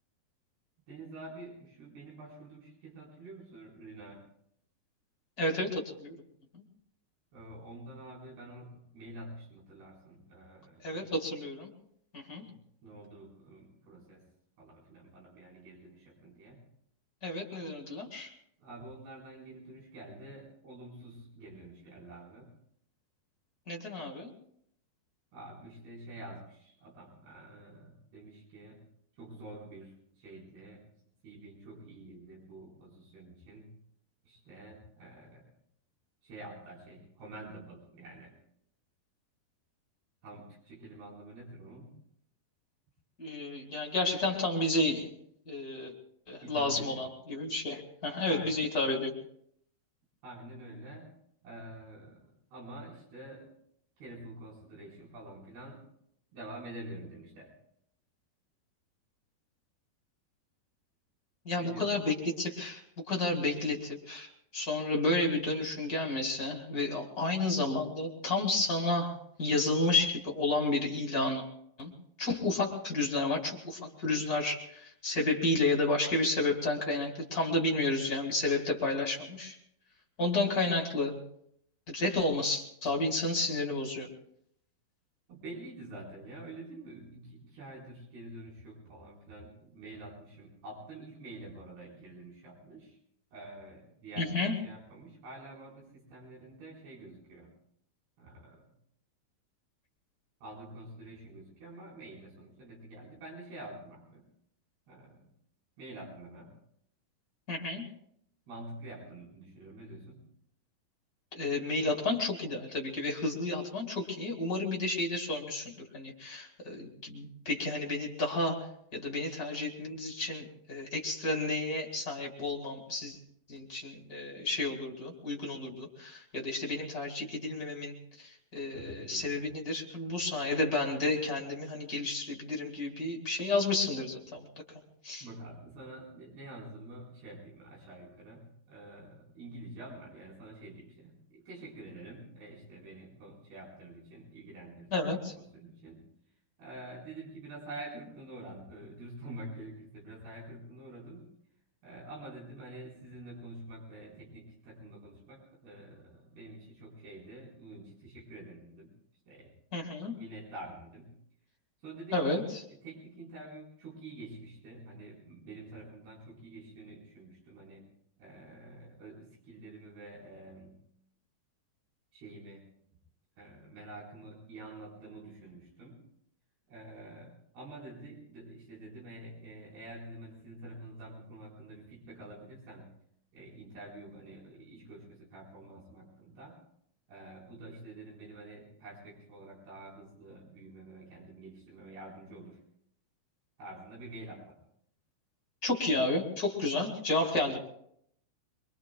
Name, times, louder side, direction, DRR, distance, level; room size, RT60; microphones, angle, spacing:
voice 1, 0.9-4.3 7.3-11.3 12.4-14.3 14.6-16.6 17.5-17.6 18.6-22.5 25.3-28.8 29.2-30.8 31.2-33.8 34.2-35.5 36.2-38.3 40.2-42.0 46.4-47.0 48.3-48.5 50.2-51.1 51.4-53.5 54.0-55.8 56.3-57.5 61.6-61.9 85.3-93.0 93.3-97.5 98.2-98.7 100.4-104.3 104.9-105.3 105.8-106.5 108.5-110.2 128.7-129.4 135.2-146.1 146.6-151.3 151.8-158.9 159.3-159.5 160.2-161.1 161.8-167.8 168.2-170.8 172.1-172.7 173.4-176.0 176.7-182.9 183.3-186.6 187.1-192.6 193.6-194.6, right 2 dB, 90° right, -5 dB, 6.5 m, -48 dB
voice 2, 5.4-6.2 6.5-6.6 10.8-11.7 12.1-12.4 17.2-18.3 23.7-24.3 43.2-45.1 45.5-45.9 46.3-49.1 61.5-62.8 63.1-64.3 64.5-69.1 69.4-71.4 71.8-71.9 72.2-79.6 80.2-81.2 81.9-84.1 94.2-94.5 107.5-107.9 111.3-118.6 118.9-123.2 123.5-134.5 135.0-135.2 144.9-145.3 159.7-160.1 162.1-162.4 195.6-197.6, left 2 dB, 30° left, 0 dB, 1.8 m, -31 dB
25.0 x 23.5 x 2.3 m, 0.71 s
omnidirectional pair, 4.5 m